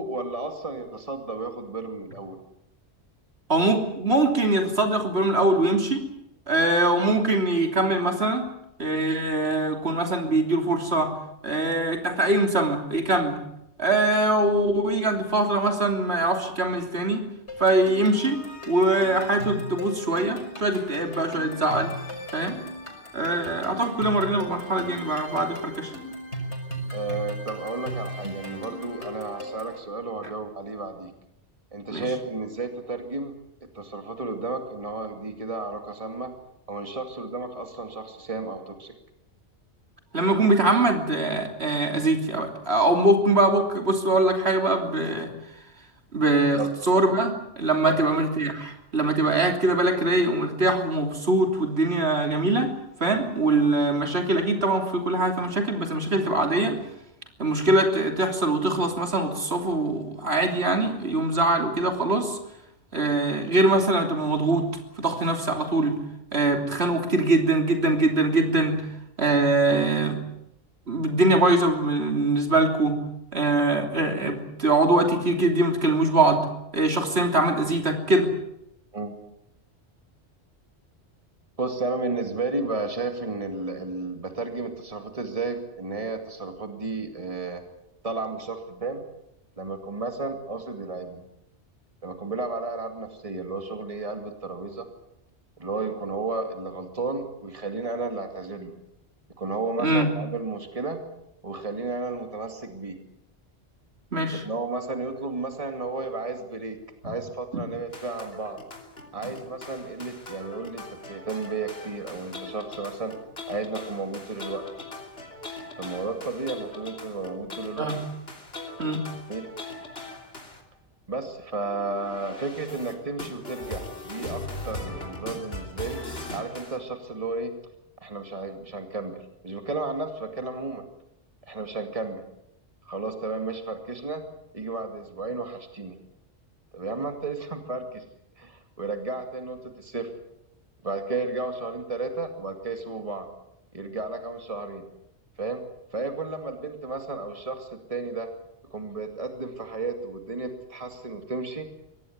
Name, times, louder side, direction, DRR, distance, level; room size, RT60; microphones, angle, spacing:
voice 1, 0.0-2.4 26.9-31.1 31.7-33.3 33.7-36.3 36.7-38.9 46.5-46.7 47.8-48.1 77.1-77.3 78.9-79.2 81.6-87.6 88.0-89.0 89.6-91.3 92.0-94.9 95.6-98.7 99.4-101.0 101.4-103.0 104.4-106.8 107.0-108.6 109.1-113.1 113.5-114.6 115.8-117.9 119.3-119.5 121.1-127.5 128.0-129.2 129.4-130.8 131.5-132.2 132.9-134.2 134.5-136.0 136.7-138.0 138.4-140.1 140.8-143.3 143.7-144.8 145.4-145.6 145.9-148.3 148.7-151.7, right 3 dB, 30° right, 5 dB, 2.5 m, -33 dB
voice 2, 3.5-6.0 6.5-8.5 8.8-11.1 11.4-13.4 13.8-17.3 17.6-21.9 22.3-22.6 23.1-25.9 31.9-32.1 40.1-45.3 46.1-52.7 53.0-56.8 57.4-62.4 62.9-64.7 65.0-66.0 66.3-68.9 69.2-70.2 70.9-73.0 73.3-76.5 76.7-78.3 99.8-100.1 104.1-104.4 107.0-107.1 117.8-118.0 118.8-119.0, right 2 dB, 65° right, 4 dB, 3.4 m, -23 dB
sound 1, 17.5-29.8, right 1 dB, 75° left, 6.2 m, -36 dB
sound 2, 107.9-120.6 121.6-126.8, left 2 dB, 60° left, 3.7 m, -40 dB
24.0 x 18.5 x 9.5 m, 0.83 s
omnidirectional pair, 1.1 m